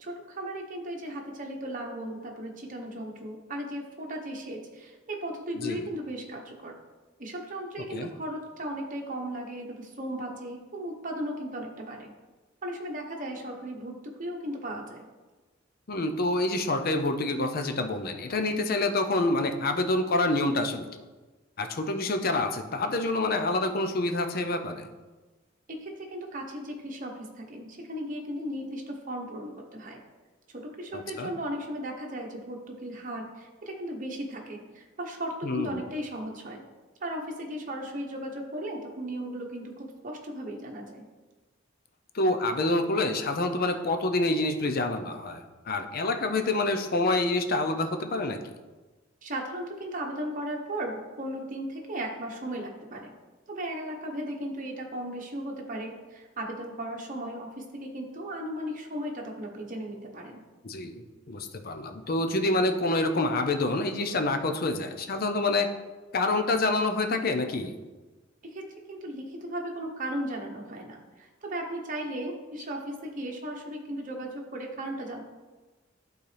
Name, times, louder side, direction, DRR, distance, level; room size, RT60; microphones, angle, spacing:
voice 1, 0.0-6.7 7.2-12.1 12.6-15.0 25.7-30.0 30.5-36.6 37.0-41.0 49.2-53.1 53.5-60.4 68.5-75.2, right 1 dB, 40° right, 1 dB, 1.0 m, -36 dB
voice 2, 15.9-20.9 21.6-24.9 30.9-31.3 35.4-35.8 42.1-48.5 60.6-65.7 66.1-67.7, left 2 dB, 50° left, 6 dB, 0.6 m, -27 dB
11.5 x 4.0 x 3.4 m, 1.3 s
head